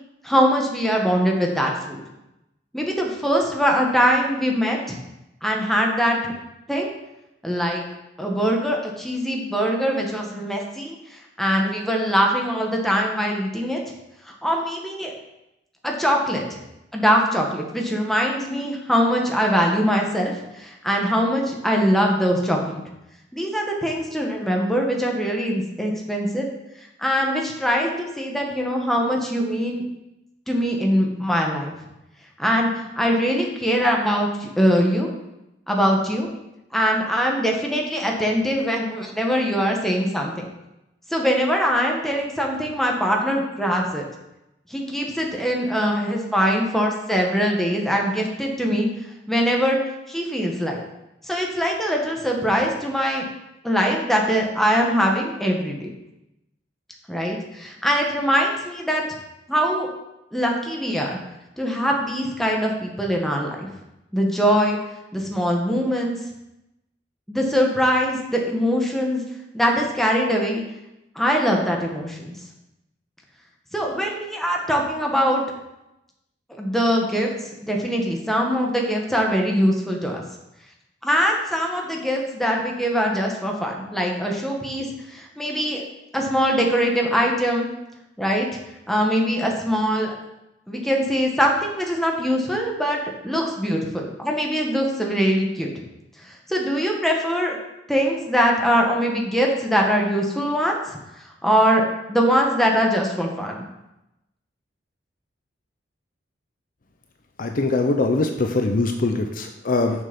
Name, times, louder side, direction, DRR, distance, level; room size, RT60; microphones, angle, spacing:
voice 1, 0.2-2.0 2.7-5.0 5.4-6.3 6.7-6.9 7.4-7.8 8.2-11.0 11.4-13.8 14.3-15.1 15.8-16.6 16.9-22.8 23.3-26.5 27.0-29.8 30.5-31.7 32.4-35.1 35.7-36.3 36.7-40.5 41.1-44.1 44.7-48.9 49.3-49.8 50.1-50.8 51.2-53.2 53.6-55.9 57.1-59.0 59.5-59.9 60.3-61.2 61.6-63.7 64.1-64.8 65.1-66.2 67.3-69.2 69.5-70.6 71.1-72.4 73.7-75.4 76.5-77.3 77.6-80.2 81.0-85.8 86.1-87.7 88.2-88.5 88.9-90.1 90.7-95.7 96.2-97.6 97.9-100.8 101.4-103.6, equal, ahead, 0 dB, 1.4 m, -22 dB
voice 2, 107.4-110.0, left 2 dB, 50° left, 5 dB, 0.6 m, -22 dB
6.8 x 6.6 x 5.3 m, 0.90 s
head